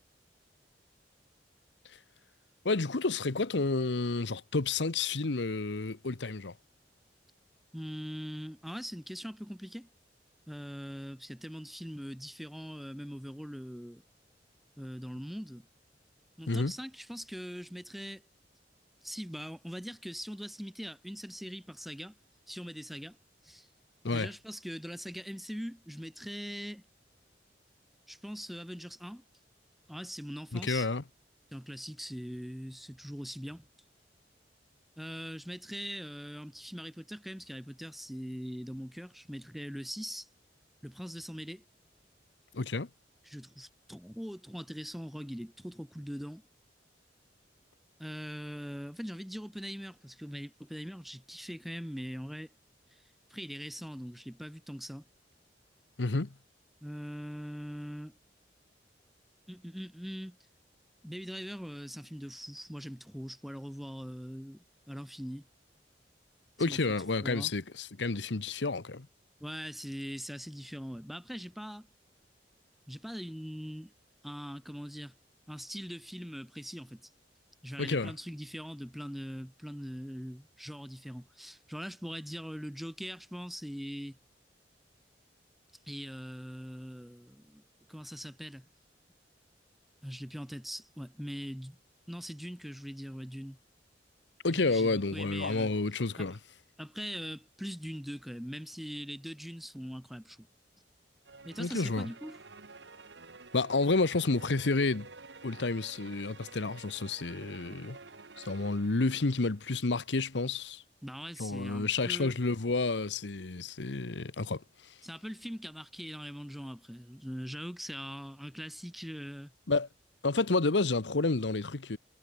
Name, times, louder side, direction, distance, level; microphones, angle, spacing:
voice 1, 2.6-6.5 16.5-16.7 24.0-24.3 30.5-31.0 42.5-42.9 56.0-56.3 66.6-69.1 77.8-78.1 94.4-96.4 101.6-102.1 103.5-105.1 105.4-108.0 108.4-110.8 111.4-114.9 119.7-119.9 120.2-122.0, left 3 dB, 85° left, 1.0 m, -30 dB
voice 2, 7.7-9.9 10.5-14.0 14.8-15.7 16.4-18.2 19.0-22.2 22.5-23.2 23.4-23.7 24.1-26.8 28.1-29.2 29.9-30.9 31.5-33.7 35.0-40.3 40.8-41.6 43.2-46.4 48.0-52.5 52.9-53.0 53.3-55.0 56.8-58.2 59.5-60.4 61.0-65.5 66.7-66.8 67.2-67.5 69.4-71.9 72.9-73.9 74.2-75.1 75.5-77.1 77.6-84.2 85.8-87.6 87.9-88.6 90.0-91.8 92.1-93.6 94.5-95.7 96.2-96.3 96.8-100.5 101.4-102.4 111.0-112.3 115.0-119.5, equal, ahead, 1.5 m, -42 dB
sound 1, 101.2-109.8, right 3 dB, 80° right, 2.5 m, -51 dB
head